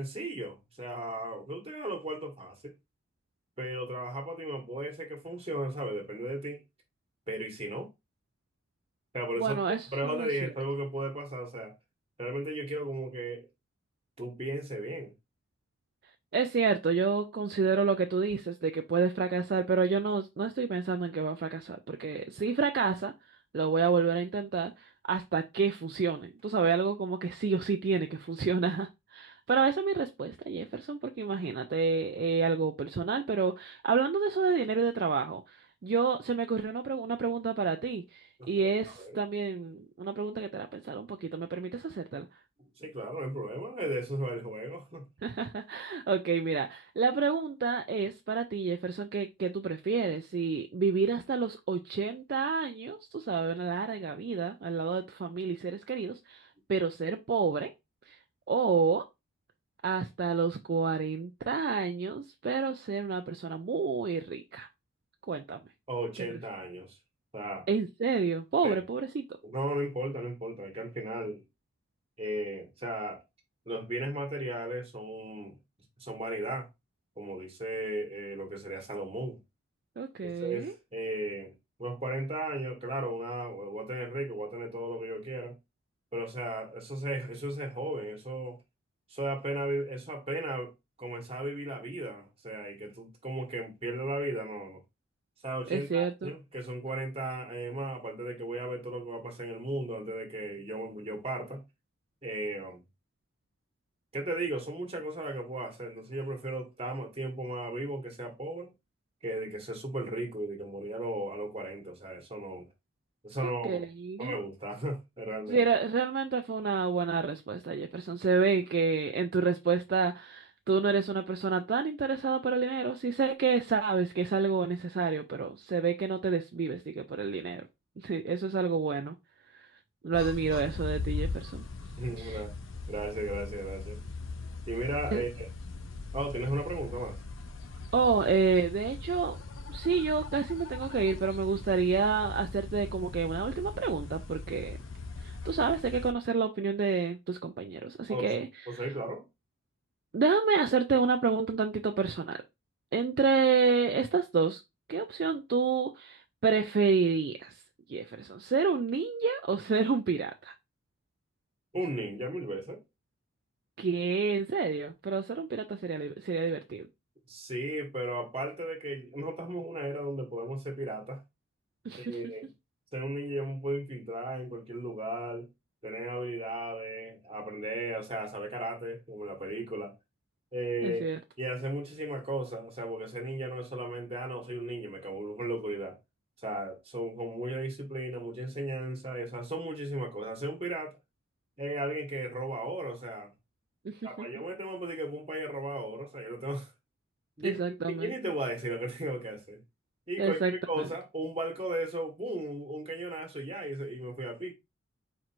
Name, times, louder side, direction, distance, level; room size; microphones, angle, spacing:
voice 1, 0.0-2.7 3.6-6.6 7.3-7.9 9.1-11.7 12.2-13.4 14.2-15.1 38.4-38.5 39.0-39.2 42.8-45.0 65.9-67.0 67.3-67.7 68.6-68.8 69.4-71.4 72.2-73.2 73.7-75.6 76.0-76.7 77.2-79.4 80.2-85.5 86.1-88.6 89.1-90.7 91.0-94.8 95.4-101.6 102.2-102.8 104.1-108.7 109.2-112.7 113.2-113.8 114.2-115.6 132.0-132.5 132.9-134.0 134.7-135.5 136.1-137.2 148.1-148.3 148.7-149.3 161.7-162.8 167.3-171.2 172.0-172.5 172.9-175.5 175.8-179.9 180.5-181.1 181.4-186.0 186.4-191.0 191.6-193.3 194.0-196.7 197.4-199.6 200.1-204.5, right 1 dB, 30° right, 1.3 m, -36 dB
voice 2, 9.4-10.3 16.3-23.1 23.5-35.6 35.8-42.3 45.2-57.7 58.1-58.2 58.5-59.0 59.8-64.7 65.3-65.6 67.7-69.2 80.0-80.7 95.7-96.3 113.6-114.3 115.5-127.7 128.0-129.2 130.0-131.6 132.2-132.4 135.1-135.2 137.9-139.4 139.7-144.8 145.2-148.8 150.1-152.4 152.9-154.6 154.9-157.5 157.9-160.5 163.8-166.9 171.9-172.2 180.8-181.2 193.8-194.3 197.4-198.1 200.2-200.9, right 5 dB, 50° right, 0.3 m, -29 dB
sound 1, 130.1-146.1, left 3 dB, 85° left, 0.6 m, -40 dB
4.4 x 2.5 x 4.4 m
head